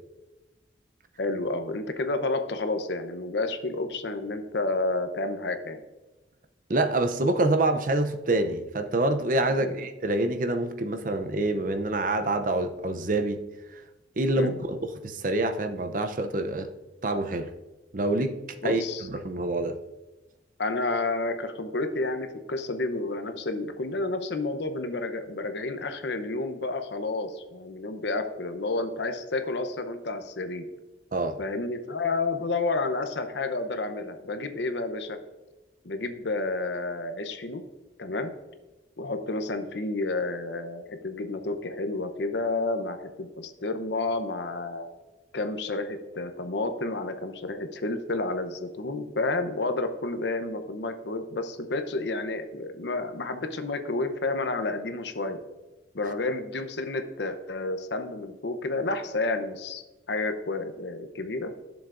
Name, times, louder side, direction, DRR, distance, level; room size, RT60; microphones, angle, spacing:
voice 1, 1.2-5.8 9.6-9.7 14.3-14.6 18.6-19.1 20.6-30.6 31.4-35.2 35.8-37.6 38.0-38.3 39.0-44.9 45.3-55.4 55.9-59.8 60.1-61.5, left 2 dB, 75° left, 8 dB, 0.8 m, -30 dB
voice 2, 6.7-13.5 13.7-13.8 14.2-16.7 17.0-17.5 17.9-18.4 18.6-18.8 19.1-19.8 31.1-31.4, right 2 dB, 45° right, 8 dB, 0.6 m, -26 dB
11.0 x 7.0 x 2.5 m, 1.1 s
head